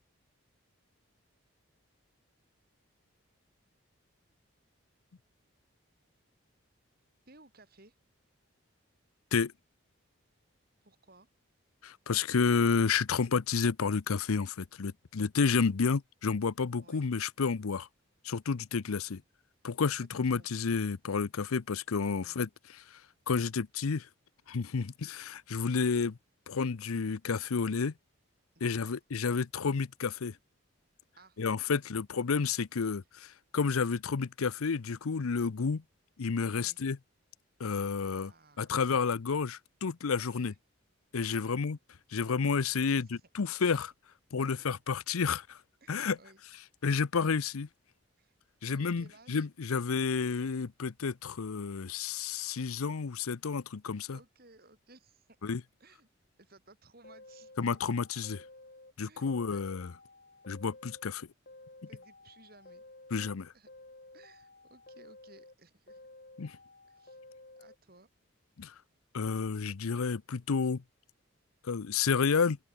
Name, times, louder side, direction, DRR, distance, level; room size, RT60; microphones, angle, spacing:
voice 1, 7.3-8.0 10.8-11.3 16.8-17.1 19.9-20.6 22.2-22.4 28.5-29.0 31.2-31.8 36.6-36.8 37.9-38.7 40.2-40.6 41.3-41.6 42.8-43.2 45.8-46.4 48.2-48.3 48.7-49.5 54.1-55.3 55.8-56.1 56.4-57.8 59.0-59.6 61.9-62.8 63.2-63.7 64.1-66.0 66.9-67.2 67.6-68.1, right 3 dB, 45° right, 3.5 m, -59 dB
voice 2, 11.8-17.9 18.2-19.2 19.6-22.5 22.9-23.0 23.3-24.1 24.5-26.2 26.5-27.9 28.6-30.4 31.4-35.8 36.2-37.0 37.6-38.3 38.6-40.5 41.1-41.8 42.1-43.1 43.3-43.9 44.3-45.6 45.9-46.2 46.8-47.7 48.6-54.2 55.4-55.6 57.6-58.4 59.0-59.9 60.5-61.3 63.1-63.4 66.4-66.6 68.6-68.7 69.1-70.8 71.6-72.6, left 5 dB, 90° left, 0.6 m, -30 dB
sound 1, 57.0-58.9 59.2-61.1 61.5-63.3 63.7-65.5 65.9-67.8, left 2 dB, 45° left, 2.9 m, -54 dB
open air
head